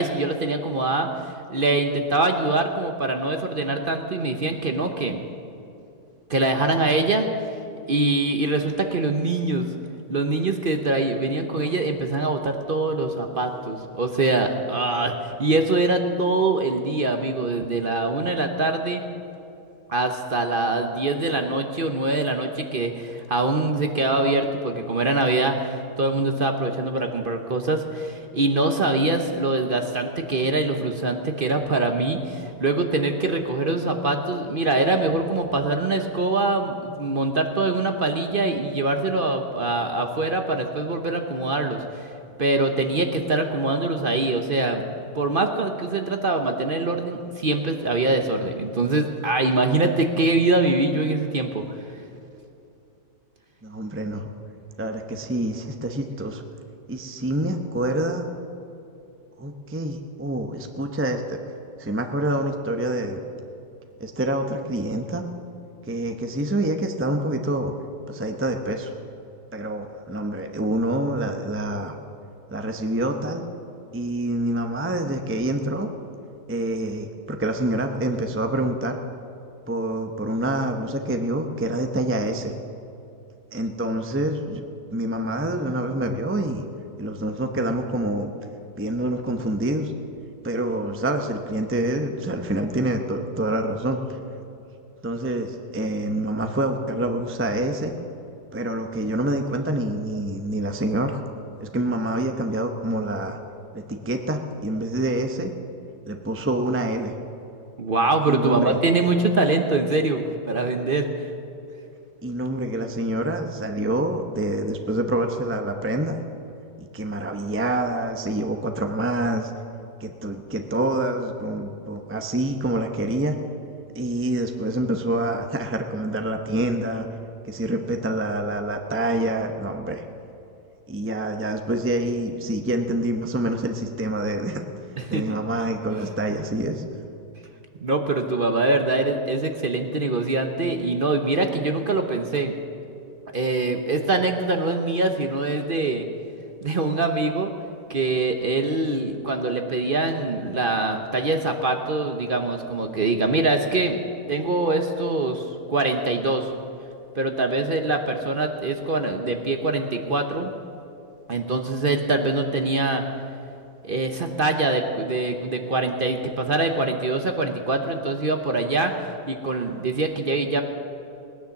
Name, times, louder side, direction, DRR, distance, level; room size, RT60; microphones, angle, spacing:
voice 1, 0.0-5.2 6.3-7.3 7.9-9.7 10.1-19.0 19.9-42.1 42.4-44.9 45.1-51.6 107.8-111.3 135.0-135.2 137.8-142.6 143.3-146.1 146.6-147.5 147.9-154.0 154.3-156.5 157.1-160.5 161.3-163.0 163.8-168.9 169.3-170.6, right 2 dB, 40° right, 5 dB, 0.9 m, -24 dB
voice 2, 53.6-54.3 54.8-56.4 56.9-58.3 59.4-61.4 61.8-63.2 64.0-65.3 65.9-67.7 68.1-68.9 69.5-71.9 72.5-73.4 73.9-75.9 76.5-79.0 79.7-82.5 83.5-84.6 84.9-86.6 87.0-88.3 88.8-89.9 90.4-94.2 95.0-97.9 98.5-101.2 101.6-103.4 103.7-105.5 106.1-107.1 108.3-108.7 112.2-116.2 116.9-119.5 120.0-123.4 123.9-127.1 127.4-130.0 130.9-134.6 135.1-136.8, right 1 dB, 15° right, 5 dB, 0.4 m, -26 dB
19.0 x 10.0 x 7.1 m, 2.7 s
omnidirectional pair, 1.8 m